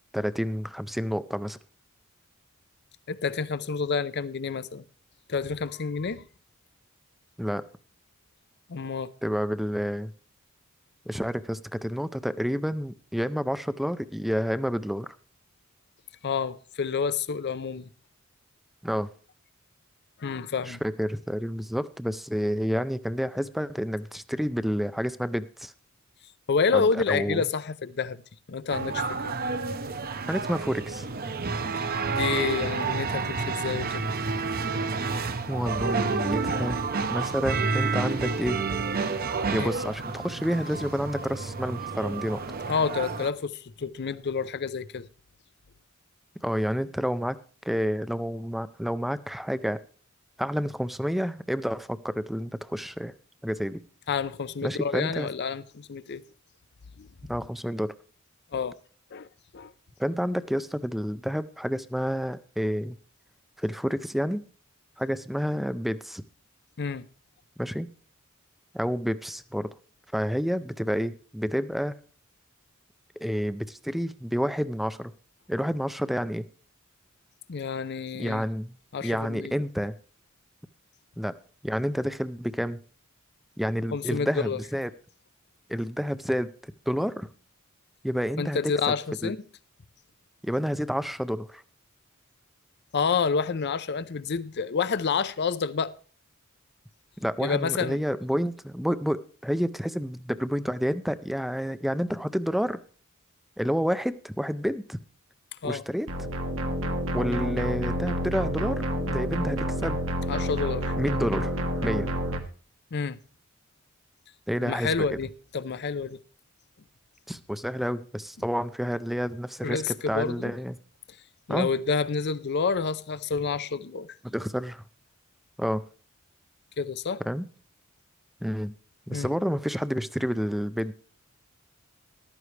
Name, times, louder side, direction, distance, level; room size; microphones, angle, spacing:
voice 1, 0.1-1.6 7.4-7.6 9.2-10.1 11.1-15.1 18.8-19.1 20.7-25.7 26.7-27.5 30.3-31.1 35.5-36.8 37.1-38.6 39.5-42.6 46.4-47.4 47.6-49.8 50.4-53.1 53.4-53.8 54.6-55.3 57.2-58.0 60.0-63.0 63.6-64.4 65.0-66.2 67.6-67.9 68.7-69.7 70.1-71.9 73.2-75.1 75.5-76.5 78.2-78.8 79.0-79.9 81.2-81.3 81.6-82.8 83.6-84.9 85.7-87.3 88.0-88.6 88.9-89.0 89.2-89.3 90.4-91.6 97.2-102.8 103.6-105.0 105.6-106.3 107.1-110.0 111.0-111.6 111.8-112.1 114.5-114.9 117.3-120.7 121.5-121.7 124.2-124.8 125.6-125.9 127.3-127.5 128.4-128.7 129.1-130.9, equal, ahead, 0.5 m, -29 dB
voice 2, 3.1-4.8 5.3-6.2 8.7-9.1 16.2-17.9 20.2-20.8 26.5-28.2 28.5-29.3 32.1-34.1 39.6-39.7 42.7-45.1 54.1-56.2 57.0-57.1 58.5-58.7 59.1-59.3 59.5-59.7 66.8-67.1 77.5-78.4 78.9-79.6 83.9-84.6 88.4-89.4 92.9-95.9 97.4-98.0 105.6-105.8 110.3-111.0 112.9-113.2 114.6-116.2 119.6-120.5 121.5-124.2 126.8-127.2 129.1-129.4, left 5 dB, 55° left, 0.6 m, -29 dB
sound 1, 28.7-43.3, right 4 dB, 45° right, 0.8 m, -30 dB
sound 2, 106.1-112.4, equal, 65° right, 1.3 m, -29 dB
14.0 x 12.0 x 3.3 m
head